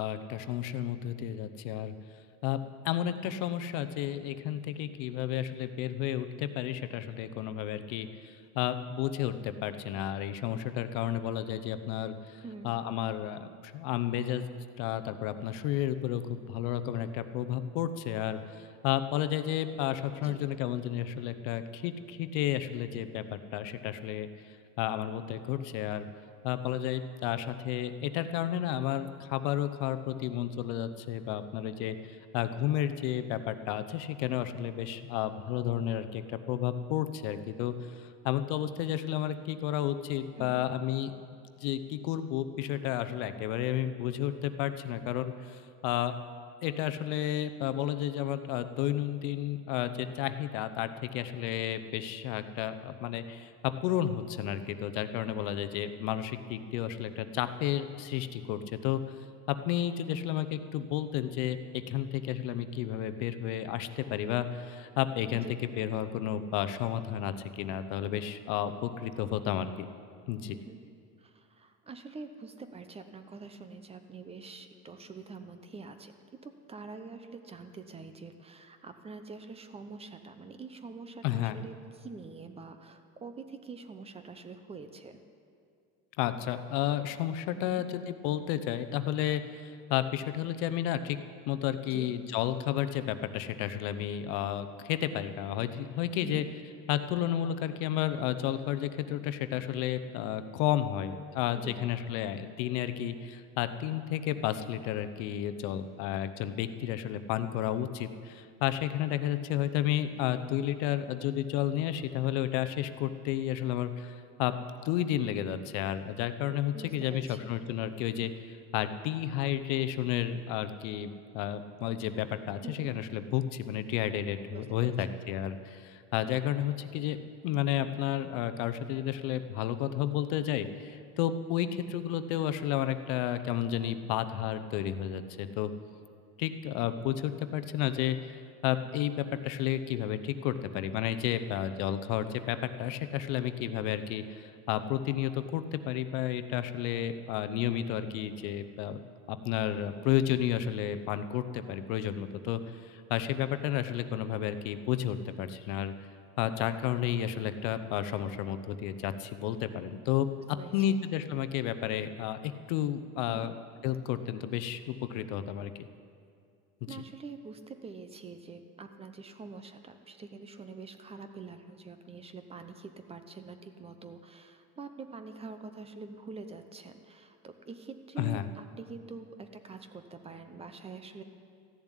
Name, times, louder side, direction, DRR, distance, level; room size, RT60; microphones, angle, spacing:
voice 1, 0.0-1.9 2.4-2.6 2.8-14.5 14.8-24.3 24.8-26.1 26.4-41.1 41.6-46.1 46.6-59.0 59.5-69.9 70.3-70.6 81.2-81.6 86.2-91.2 91.5-96.5 96.9-114.5 114.8-127.2 127.4-135.7 136.4-149.0 149.3-155.9 156.4-163.5 163.8-165.7 166.8-167.0 178.2-178.5, left 11 dB, 70° left, 11 dB, 0.8 m, -32 dB
voice 2, 71.2-76.1 76.4-85.2 87.6-87.8 91.9-92.1 96.3-96.4 101.5-101.8 116.7-117.5 122.6-122.9 124.5-125.1 160.5-161.0 163.3-163.5 166.9-181.2, right 4 dB, 20° right, 9 dB, 0.8 m, -45 dB
14.0 x 7.2 x 9.9 m, 2.3 s
cardioid pair, 140°, 31 cm